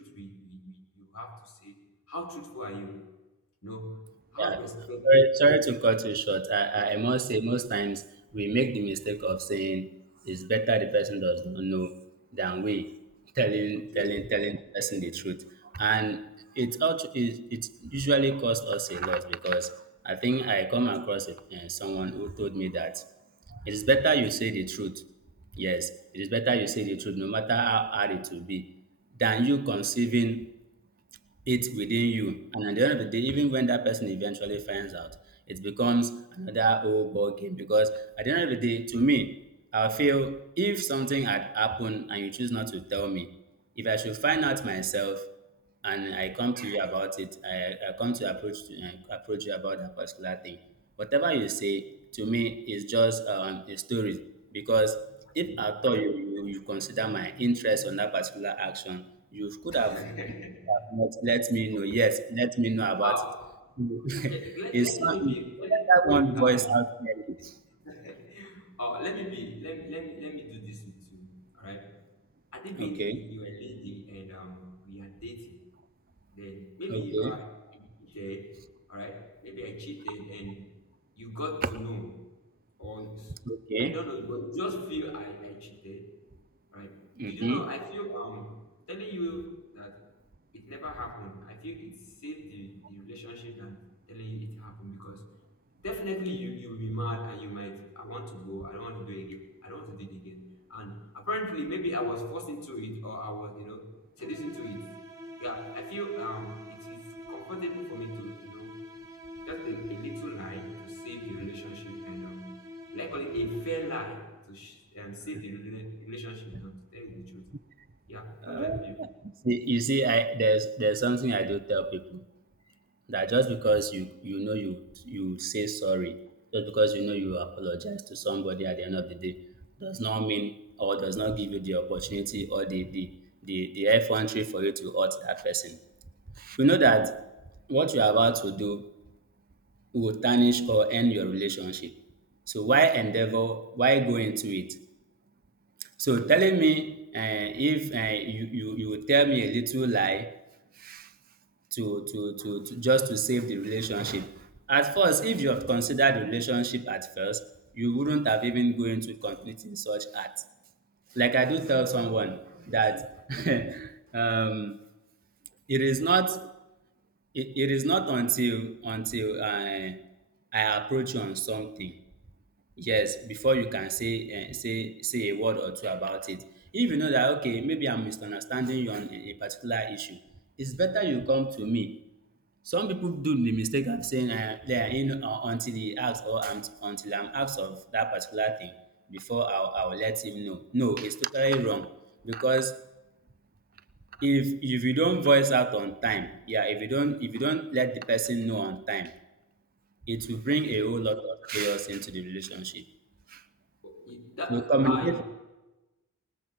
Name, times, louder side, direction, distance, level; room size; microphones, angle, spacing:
voice 1, 0.0-1.8 2.1-3.1 3.6-5.1 6.7-7.0 13.8-14.1 55.4-55.7 59.7-60.7 61.8-62.0 63.0-63.5 64.3-66.7 67.8-72.0 72.5-75.6 76.3-78.6 78.9-80.7 81.2-82.3 82.8-83.4 83.8-86.1 86.7-88.6 88.9-90.0 90.5-93.8 94.1-95.3 95.8-105.0 105.4-108.8 109.5-112.5 112.9-117.4 118.1-119.0 200.6-201.0 203.8-205.2, equal, 75° left, 4.2 m, -38 dB
voice 2, 5.0-8.0 8.3-10.0 10.2-12.0 12.3-12.9 13.4-16.2 16.5-23.0 23.5-25.1 25.6-28.7 29.2-30.5 31.5-35.2 35.5-39.4 39.7-43.4 43.8-45.4 45.8-50.6 51.0-54.2 54.5-60.0 60.7-63.2 63.8-64.4 64.7-65.3 65.7-67.5 72.8-73.2 76.9-77.4 83.5-83.9 87.2-87.7 118.4-119.1 119.4-122.3 123.1-126.2 126.5-129.4 129.8-133.1 133.4-135.8 136.4-137.2 137.7-138.9 139.9-142.0 142.5-144.8 146.0-150.4 150.8-151.1 151.7-157.5 157.8-160.4 161.1-164.8 165.7-166.5 167.3-170.0 170.5-171.9 172.8-176.4 176.7-180.2 180.6-182.0 182.7-188.8 189.1-191.9 192.2-192.8 194.2-199.2 200.1-202.8 203.3-203.4 204.5-205.2, right 3 dB, 40° right, 0.8 m, -27 dB
sound 1, 104.2-114.4, left 1 dB, 15° right, 2.1 m, -45 dB
24.5 x 20.0 x 7.8 m
head